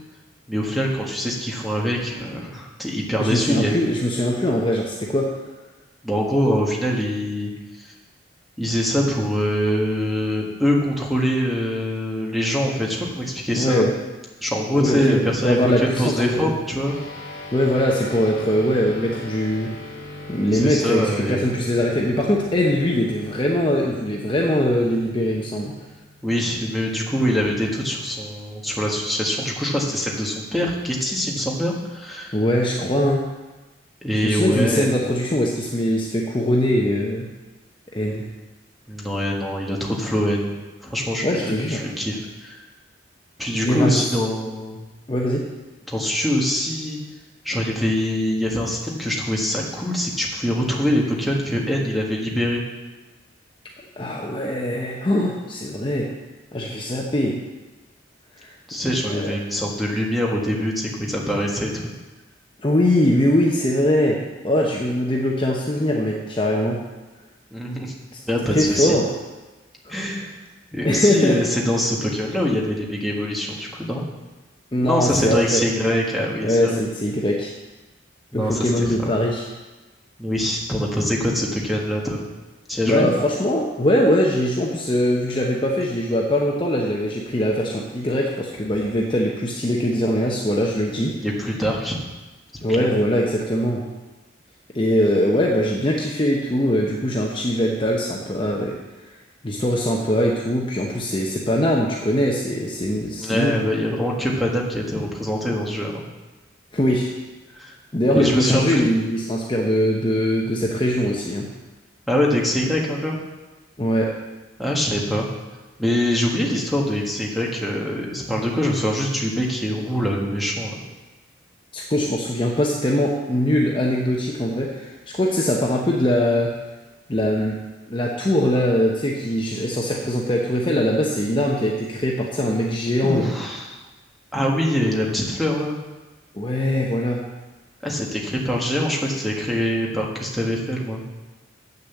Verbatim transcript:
mais au final, quand tu sais ce qu'ils font avec, euh, t'es hyper Je me déçu. souviens plus, je me souviens plus en vrai, genre c'était quoi? Bon, en gros, au final, ils, ils faisaient ça pour euh, eux contrôler euh, les gens, en fait. Je sais pas comment expliquer ça. Ouais, Genre, en gros, tu ouais, sais, ok. personne Pour avec avoir la lequel pour se puissance en défendre, fait. tu vois. Ouais, voilà, c'est pour être euh, ouais, maître du. Les C'est maîtres, ça. et que personne puisse les arrêter. Mais par contre, elle, lui, il était vraiment. Il voulait vraiment euh, les libérer, il me semble. Oui, mais du coup, il avait des doutes sur son, sur l'association. Du coup, je crois que c'était celle de son père, Kétis, il me semble bien. Ouais, je crois, hein. Je me Et souviens d'une scène ouais. d'introduction où est-ce qu'il se, met- il se fait couronner. Euh, elle. Non, ouais, non, il a trop de flow, elle. Franchement, je, Ouais, je te je, jure. je le kiffe. Puis du Et coup, aussi, ben. dans, Ouais, vas-y. dans ce jeu aussi, genre, il y avait, il y avait un système que je trouvais ça cool, c'est que tu pouvais retrouver les Pokémon que N, il avait libérés. Ah ouais. Oh, c'est vrai. Ah, j'avais zappé. Tu sais, genre, il y avait une sorte de lumière au début, tu sais, quand ils apparaissaient et tout. Oui, mais oui, c'est vrai. Oh, tu viens de me débloquer un souvenir, mec, carrément. Ah, pas de Très soucis. fort. Et aussi, euh, c'est dans ce Pokémon-là où il y avait les méga évolutions, du coup, non? Non, Non, ça c'est c'est dans X après. Y, ah oui, Ouais, ça. c'est c'est Y. Le Non, ça Pokémon c'était de fun. Paris. Oui, t'en as pensé quoi de ce Pokémon-là, toi? Tu y as joué? Bah, franchement, ouais, ouais, j'ai joué. En plus, euh, vu que je l'avais pas fait, je l'ai joué à pas longtemps. Là, j'avais- j'ai pris la version Y parce que bah, Yveltal est plus stylé que Xerneas, voilà, je le dis. Il est plus dark, c'est Ouais, clair. voilà, exactement. Et euh, ouais, bah, j'ai bien kiffé et tout. Euh, du coup, j'ai un petit Yveltal sympa. euh, L'histoire est sympa et tout. Puis en plus, c'est c'est Paname, tu connais, c'est c'est- c'est Ouais, nous. bah, il y a vraiment que Paname qui a été représenté dans ce jeu. hein. Oui. D'ailleurs, Et le je me prochain souviens jeu, plus. il, il s'inspire de, de, de cette région aussi, hein. Ah ouais, de X Y encore? Ouais. Ah, je savais pas. Mais j'ai oublié l'histoire de X Y. euh, ça parle de quoi? Je me souviens juste du mec qui est roux, là, le méchant. Là. Parce que je m'en souviens pas, c'est tellement nul, anecdotique en vrai. Je crois que tu sais, ça part un peu de la, la, la tour là, tu sais, qui est censée représenter la tour Eiffel. À la base, c'est une arme qui a été créée par tu sais, un mec géant. là. Ah oui, et la petite fleur, là. Ouais, voilà. Ah, c'était créé par le géant, je crois que c'était créé par Gustave Eiffel, moi.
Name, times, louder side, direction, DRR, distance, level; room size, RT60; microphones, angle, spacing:
voice 1, 0.5-3.8 6.0-7.5 8.6-13.8 14.4-17.0 20.5-21.5 26.2-32.3 34.0-34.9 38.9-40.5 40.8-42.6 43.4-44.8 45.9-47.0 47.4-52.6 58.7-61.9 67.5-67.9 68.3-69.0 69.9-70.3 70.7-74.0 74.8-76.8 78.3-79.0 80.2-82.2 82.7-83.1 90.3-90.4 91.2-92.0 92.5-92.9 103.2-106.0 106.8-106.9 107.5-107.7 108.1-108.8 112.1-113.1 114.6-115.3 115.8-120.7 133.0-133.8 134.3-135.7 137.8-141.0, equal, ahead, -3 dB, 1.5 m, -24 dB
voice 2, 3.2-5.3 13.5-13.9 14.8-15.2 15.4-16.5 17.5-19.7 20.3-25.7 32.3-33.2 34.2-37.3 37.9-38.3 41.2-41.8 43.6-44.1 45.1-45.4 54.0-56.1 56.5-57.4 58.4-58.5 59.1-59.3 62.6-66.8 68.1-68.2 68.5-69.1 69.8-70.3 70.8-71.4 74.7-75.6 76.4-77.5 78.3-79.5 82.9-91.1 92.6-93.8 94.7-98.8 99.4-103.6 106.7-107.1 107.9-111.5 113.8-114.1 121.7-126.5 127.1-127.6 127.9-133.3 136.3-137.2, equal, 25° left, -1 dB, 0.8 m, -21 dB
sound 1, 16.9-26.6, left 1 dB, 45° left, 3.2 m, -39 dB
8.0 x 6.8 x 7.0 m, 1.2 s
head